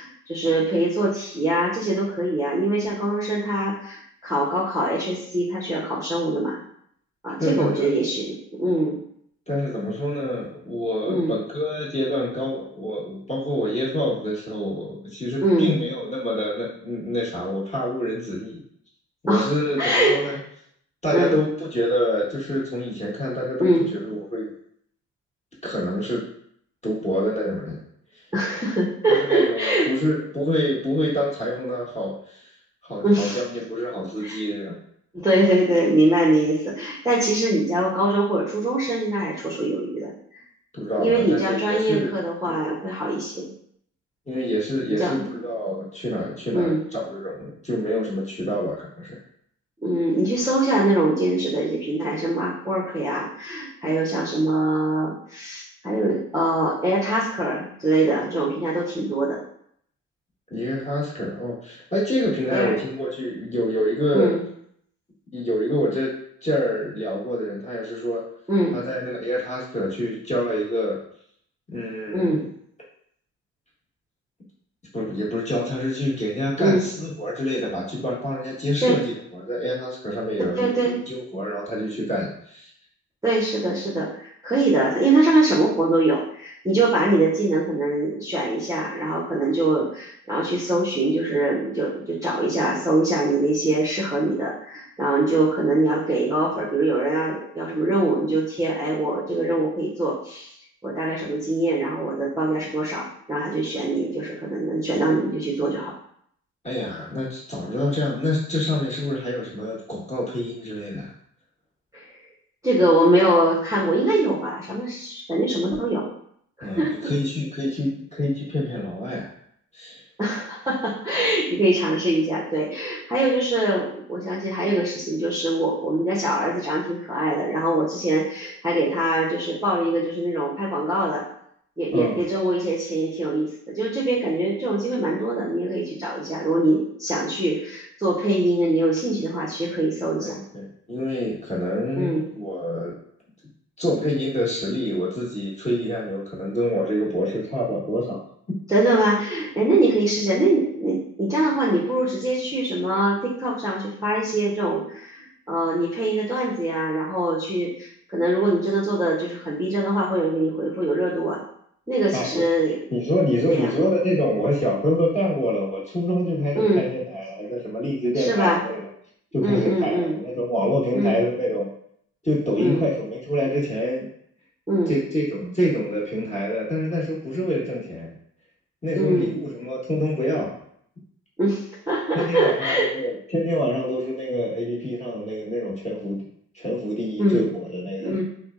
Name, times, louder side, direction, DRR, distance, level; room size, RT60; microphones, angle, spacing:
voice 1, 0.0-6.6 7.2-9.0 11.1-11.3 15.4-15.7 19.3-19.5 19.8-20.3 21.1-21.4 23.6-23.9 28.3-29.9 33.0-33.4 34.2-34.4 35.1-40.4 41.0-43.5 45.0-45.4 46.5-46.8 49.8-59.4 62.5-62.7 64.1-64.4 68.5-68.8 72.1-72.4 76.6-76.8 78.8-79.0 80.6-81.0 83.2-100.5 100.8-105.9 111.9-112.1 112.6-116.1 116.6-117.1 120.2-131.2 131.8-140.4 142.0-142.2 148.7-161.4 161.9-162.8 163.5-163.7 166.5-166.9 168.2-168.6 169.4-170.2 170.9-171.2 172.6-172.8 174.7-174.9 178.9-179.3 181.4-182.9 187.2-187.5 188.0-188.2, right 1 dB, 10° right, -6 dB, 0.7 m, -23 dB
voice 2, 7.4-7.9 9.5-18.6 19.2-20.4 21.0-23.6 23.9-24.5 25.6-26.2 26.8-27.8 29.1-32.4 32.9-34.8 40.7-42.1 42.5-42.6 44.3-49.2 60.5-64.3 65.3-66.1 66.4-68.2 68.7-71.0 71.7-72.4 74.9-79.0 79.3-82.7 106.6-111.1 116.6-119.3 119.7-120.0 131.9-132.2 140.2-142.9 143.8-148.2 162.1-162.4 162.9-168.9 169.3-171.7 172.2-174.1 174.9-178.1 178.8-180.5 182.1-186.2 186.5-188.1, equal, 20° left, -6 dB, 1.3 m, -26 dB
2.6 x 2.2 x 2.4 m, 0.66 s
hypercardioid pair, 50°, 33 cm